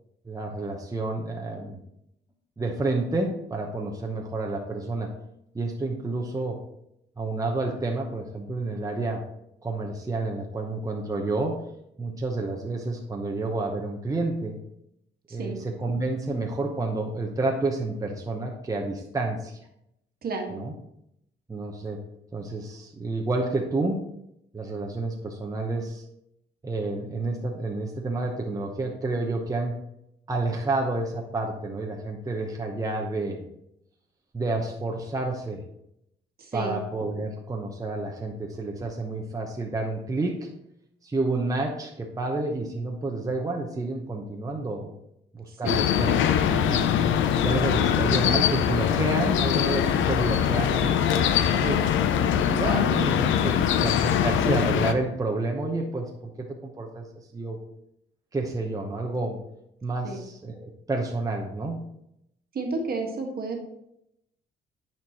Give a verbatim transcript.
la relación eh, de frente para conocer mejor a la persona. Y esto incluso aunado al tema, por ejemplo, en el área comercial en la cual me encuentro yo, muchas de las veces cuando llego a ver a un cliente, sí. eh, se convence mejor cuando el trato es en persona que a distancia. Claro. ¿No? No sé, entonces, igual que tú, las relaciones personales eh, en, esta, en este tema de tecnología creo yo que han alejado esa parte, ¿no? Y la gente deja ya de, de esforzarse sí. para poder conocer a la gente. Se les hace muy fácil dar un clic, si hubo un match, qué padre, y si no, pues les da igual, siguen continuando buscando. Arreglar el problema, oye, pues, ¿por qué te comportas así? O qué sé yo, ¿no? Algo más sí. eh, personal, ¿no? Siento que eso puede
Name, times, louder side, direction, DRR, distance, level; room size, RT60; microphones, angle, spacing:
voice 1, 0.3-1.8 2.6-5.1 5.5-6.6 7.2-9.2 9.6-11.6 12.0-14.6 15.3-19.6 20.5-20.7 21.5-22.0 22.3-24.0 24.5-26.0 26.6-29.8 30.3-33.5 34.3-35.6 36.5-40.5 41.0-44.9 45.3-46.9 47.4-51.8 52.5-57.6 58.3-59.4 59.8-61.8, right 2 dB, 15° right, 0 dB, 0.9 m, -30 dB
voice 2, 15.3-15.6 20.2-20.6 36.4-36.8 45.5-45.8 52.6-53.1 60.0-60.2 62.5-63.6, right 3 dB, 50° right, 2 dB, 1.5 m, -32 dB
sound 1, 45.7-54.9, left 9 dB, 80° left, 0.6 m, -23 dB
9.5 x 4.4 x 2.9 m, 0.78 s
cardioid pair, 90°, 20 cm